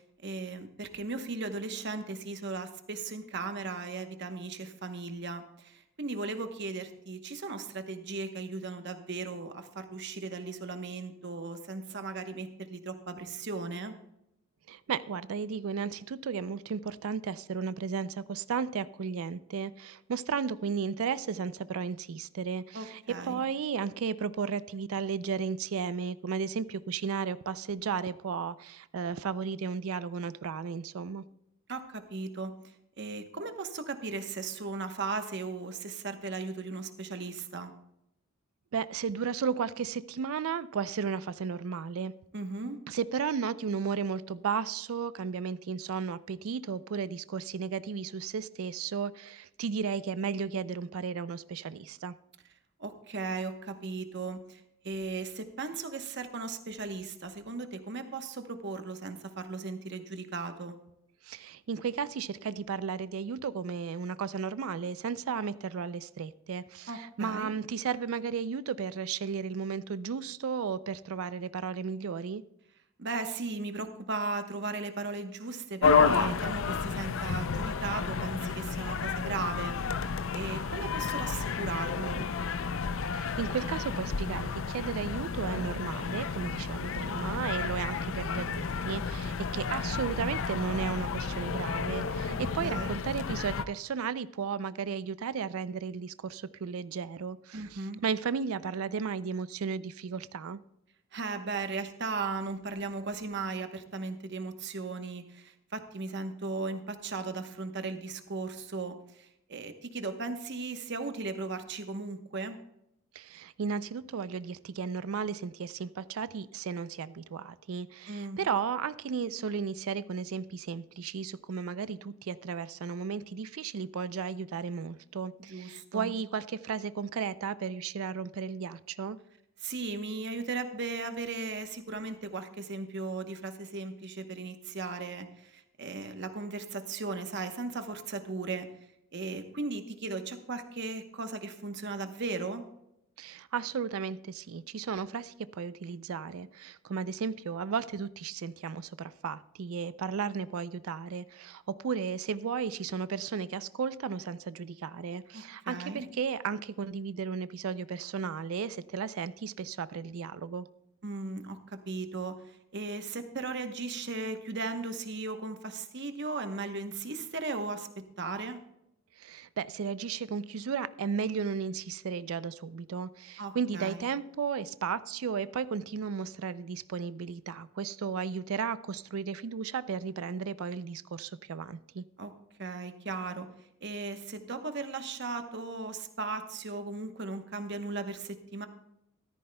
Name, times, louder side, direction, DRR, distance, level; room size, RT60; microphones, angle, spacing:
voice 1, 0.2-13.9 22.7-23.4 31.7-32.5 33.0-37.7 42.3-42.8 52.8-54.6 54.8-60.8 66.9-67.5 73.0-82.3 92.3-92.9 97.5-98.0 101.1-112.6 118.1-118.4 125.4-126.1 129.6-138.7 139.1-142.6 155.3-156.1 161.0-162.3 162.7-167.9 168.2-168.6 173.4-174.1 182.2-182.3 182.6-183.5 183.8-188.7, right 3 dB, 55° right, 8 dB, 1.0 m, -37 dB
voice 2, 14.7-31.2 38.7-42.1 42.9-52.2 61.2-72.4 83.1-100.6 113.1-129.2 143.2-160.7 169.2-182.0, right 6 dB, 85° right, 16 dB, 0.4 m, -34 dB
sound 1, 75.8-93.7, left 5 dB, 65° left, 0.5 m, -31 dB
14.0 x 13.5 x 2.2 m, 0.81 s
head